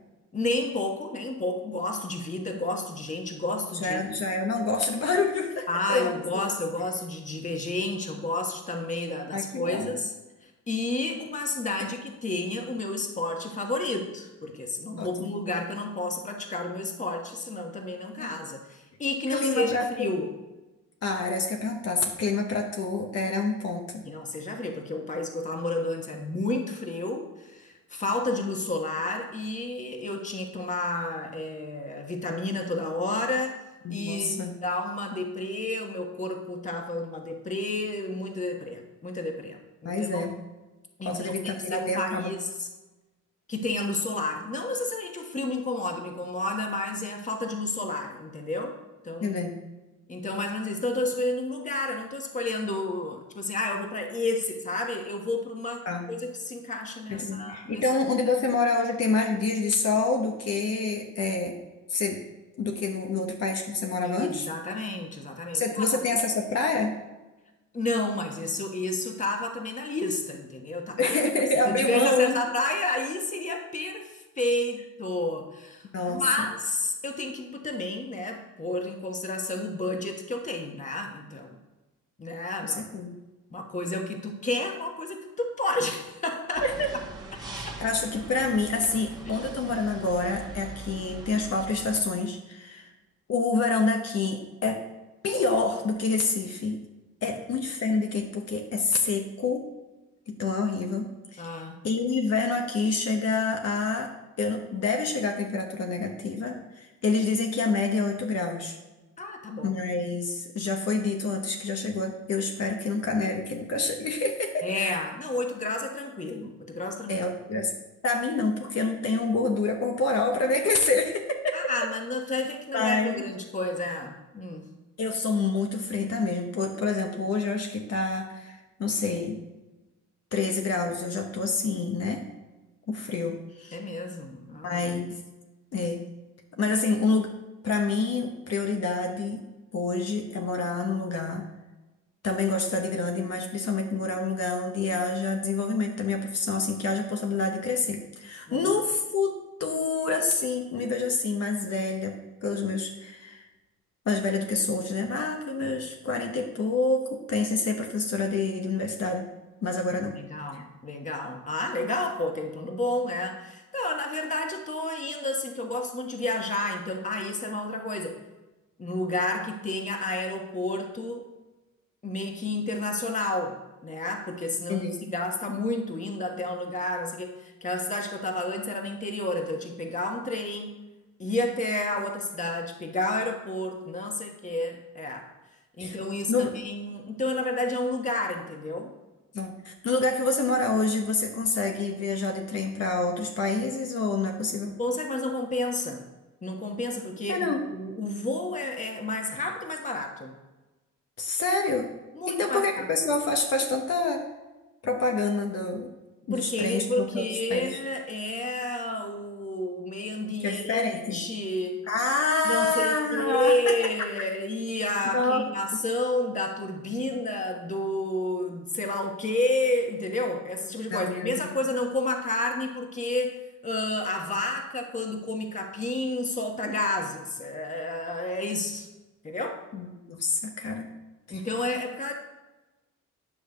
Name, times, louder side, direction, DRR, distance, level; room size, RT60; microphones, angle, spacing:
voice 1, 0.3-4.0 5.7-10.1 10.4-20.3 24.0-33.6 33.9-40.3 41.0-41.3 41.7-42.7 43.5-48.8 49.0-49.3 50.1-57.8 64.0-66.0 67.7-71.2 71.6-81.6 82.2-82.8 83.5-86.7 89.3-89.4 101.4-101.8 109.2-109.8 114.6-117.3 121.5-124.7 133.7-134.9 148.5-148.6 160.0-168.2 168.8-171.3 172.0-173.6 173.8-180.8 181.2-185.3 185.8-188.9 194.8-196.0 196.4-200.4 202.1-202.9 206.3-211.8 212.4-228.9 229.2-229.6 231.3-232.1, left 2 dB, 25° left, 4 dB, 1.2 m, -31 dB
voice 2, 3.7-6.4 9.3-9.9 15.0-15.4 18.2-18.4 19.3-20.3 21.0-24.0 33.8-34.6 39.8-40.3 41.0-42.3 49.2-49.6 55.9-56.1 57.1-61.6 61.9-62.2 62.6-64.5 65.5-66.9 71.0-72.4 75.9-76.2 82.6-83.2 86.6-86.9 87.5-92.9 93.3-94.8 95.2-96.8 97.2-99.7 100.4-108.8 109.6-115.0 117.1-117.7 118.0-121.5 122.7-123.2 125.0-129.4 130.3-132.3 132.9-133.8 134.6-135.2 135.7-136.0 136.6-137.3 137.6-139.4 139.7-141.4 142.2-153.5 154.1-159.3 159.6-160.2 160.5-160.6 174.7-175.0 185.8-186.0 186.3-186.5 189.3-194.8 197.3-197.7 201.2-201.9 202.3-204.3 204.8-205.9 206.3-207.8 210.4-211.2 211.9-213.8 215.0-215.4 220.9-221.5 229.7-230.9 231.3-231.4, left 3 dB, 55° left, 3 dB, 1.1 m, -27 dB
sound 1, 86.5-92.0, right 2 dB, 15° right, 1.5 m, -42 dB
9.7 x 3.3 x 6.7 m, 1.1 s
cardioid pair, 90°, 30 cm